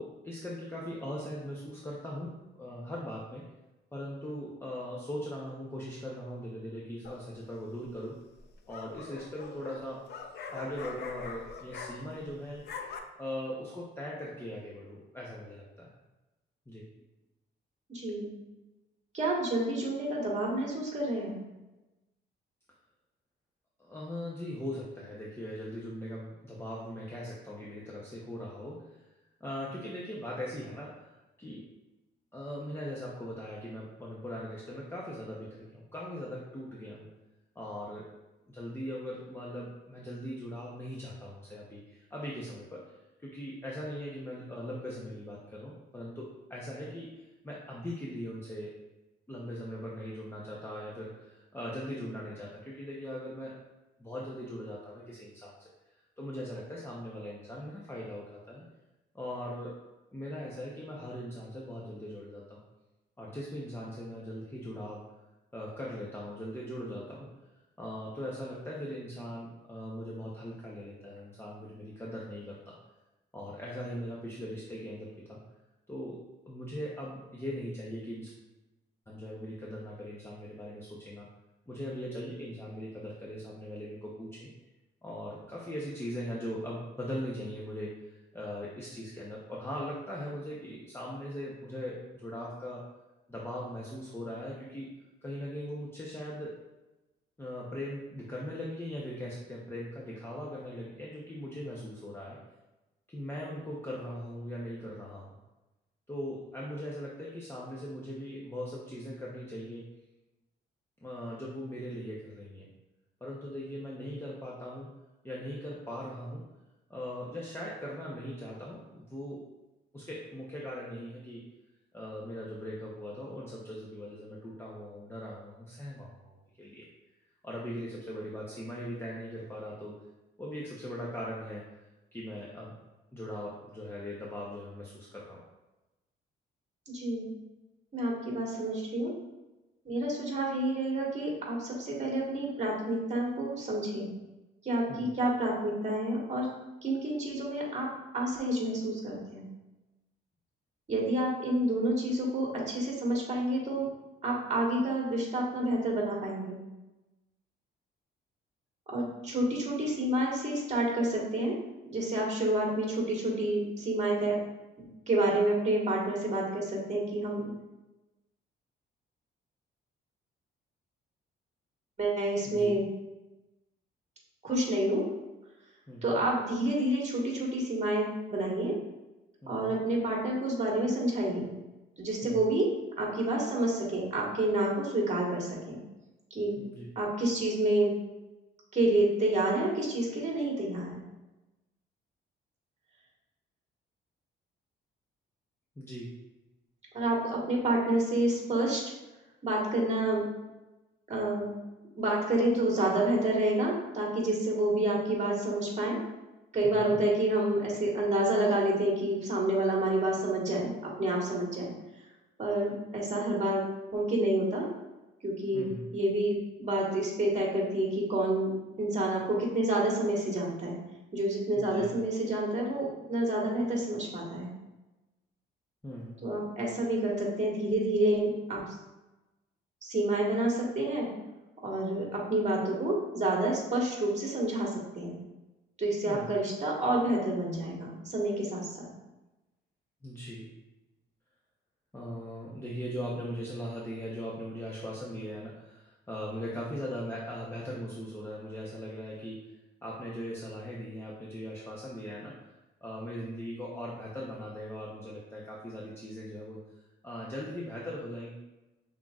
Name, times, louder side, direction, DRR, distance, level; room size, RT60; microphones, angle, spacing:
voice 1, 0.0-3.4 3.9-8.2 8.7-10.1 10.5-12.7 13.2-15.9 16.7-16.9 23.8-29.0 29.4-31.7 32.3-37.1 37.5-38.1 38.5-48.7 49.3-53.7 54.0-55.5 56.2-58.6 59.1-59.8 60.1-62.6 63.2-65.1 65.5-67.3 67.8-72.8 73.3-75.4 75.9-78.3 79.1-81.3 81.7-84.5 85.0-92.9 93.3-94.9 95.2-96.5 97.4-102.4 103.1-105.3 106.1-109.9 111.0-112.7 113.2-114.9 115.2-116.4 116.9-119.5 119.9-121.4 121.9-126.9 127.4-130.0 130.4-131.8 132.1-132.8 133.1-135.4 144.9-145.1 172.4-172.8 175.9-176.2 179.4-179.7 182.2-182.4 186.6-186.9 195.8-196.2 206.6-207.0 215.5-215.9 221.6-222.0 225.8-226.2 236.1-236.3 240.0-240.6 241.9-249.5 249.8-252.4 252.8-256.6 257.0-258.4, equal, 10° left, -5 dB, 0.9 m, -40 dB
sound 1, 7.0-7.5 8.4-12.3 12.5-13.0, left 5 dB, 55° left, 0.5 m, -43 dB
voice 2, 17.9-18.3 19.1-21.4 136.9-137.3 137.9-139.1 139.8-144.1 144.6-146.5 146.8-149.5 150.9-153.9 154.2-156.6 158.9-161.6 161.9-164.4 164.8-167.4 172.0-172.9 174.4-175.1 176.0-178.7 179.5-181.5 182.0-185.8 186.3-186.6 186.9-187.9 188.7-191.0 196.9-198.8 199.4-200.2 201.1-201.6 202.0-206.0 206.5-211.7 212.4-214.7 215.2-218.5 218.8-220.8 221.1-224.5 226.2-228.6 229.8-231.1 231.6-235.2 235.8-238.9, right 1 dB, 35° right, -2 dB, 1.6 m, -29 dB
5.7 x 3.7 x 2.4 m, 1.0 s
cardioid pair, 90°, 20 cm